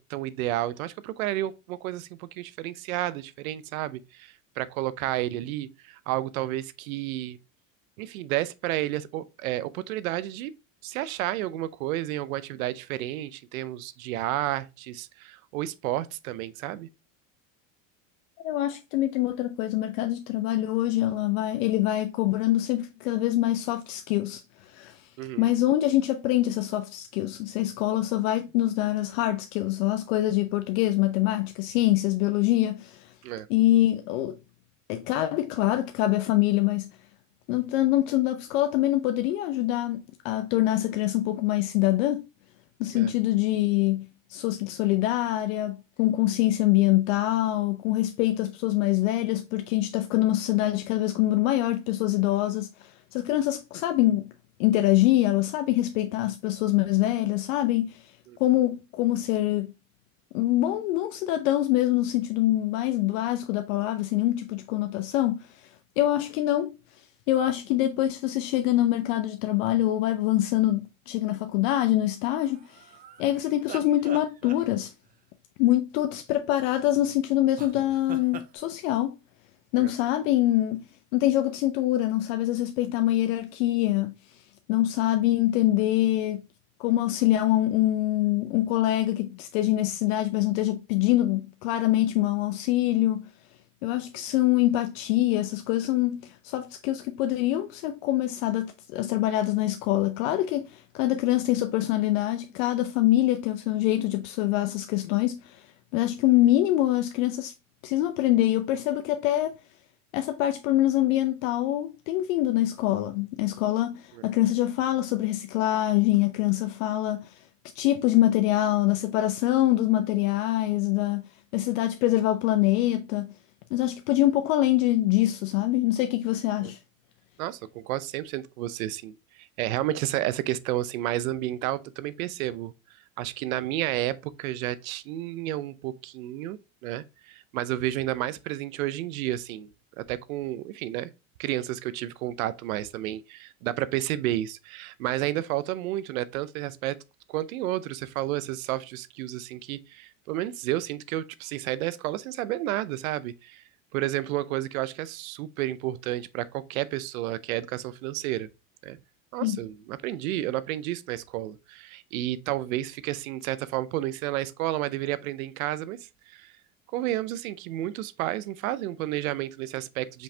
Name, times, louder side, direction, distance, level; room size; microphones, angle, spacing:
voice 1, 0.0-7.4 8.0-10.5 10.8-16.9 25.2-25.5 33.2-33.5 42.9-43.1 58.3-58.4 79.8-79.9 114.2-114.3 126.6-126.7 127.4-132.7 133.2-139.7 140.0-141.1 141.4-147.0 147.3-153.6 153.9-158.5 158.8-159.0 159.3-166.5 166.9-170.2, right 14 dB, 85° right, 0.6 m, -31 dB
voice 2, 18.4-24.4 24.7-25.0 25.4-33.1 33.5-34.4 34.9-36.9 37.5-42.3 42.8-54.3 54.6-58.0 58.4-59.7 60.3-65.7 66.0-66.7 67.3-72.8 73.2-74.9 75.6-79.2 79.7-80.8 81.1-84.1 84.7-86.4 86.8-93.3 93.8-105.7 105.9-107.5 107.8-109.5 110.1-117.3 117.8-121.2 121.5-123.3 123.7-126.8 159.4-159.6, left 14 dB, 70° left, 0.6 m, -24 dB
Man Laughing, 72.4-75.1 77.6-78.5, right 8 dB, 20° right, 0.4 m, -44 dB
5.2 x 3.2 x 2.6 m
supercardioid pair, 120°, 41 cm